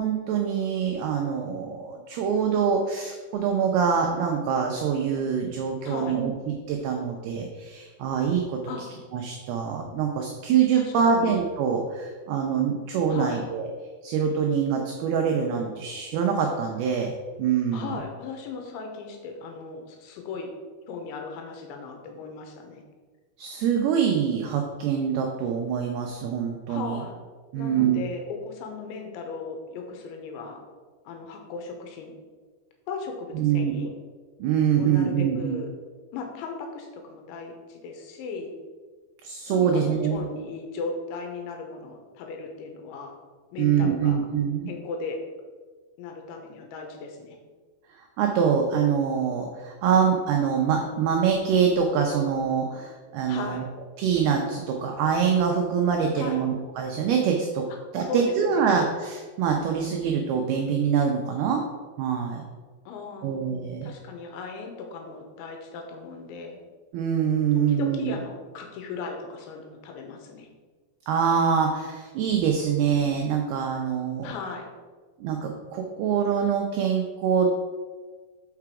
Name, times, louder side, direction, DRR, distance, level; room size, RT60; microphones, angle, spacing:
voice 1, 0.0-8.6 9.1-13.7 14.0-17.1 17.4-17.9 23.4-27.0 27.5-28.0 33.3-33.9 34.4-35.6 39.2-40.3 43.6-44.7 47.9-53.6 54.0-57.7 57.9-61.6 62.0-62.4 63.2-63.9 66.9-68.1 71.1-74.3 75.2-77.6, right 7 dB, 85° right, 2 dB, 2.2 m, -25 dB
voice 2, 5.8-6.2 8.7-8.9 10.8-11.3 13.1-13.4 17.7-20.5 20.9-22.8 26.7-27.2 27.5-30.6 31.1-32.2 32.9-33.9 34.8-35.7 36.1-38.5 39.5-39.8 40.1-43.1 43.5-44.3 44.7-45.2 46.0-47.4 53.3-53.7 56.2-56.4 58.0-58.7 62.9-63.5 63.8-66.6 67.5-70.5 74.2-74.7, left 4 dB, 85° left, 3 dB, 3.2 m, -37 dB
5.9 x 5.8 x 4.7 m, 1.4 s
omnidirectional pair, 5.3 m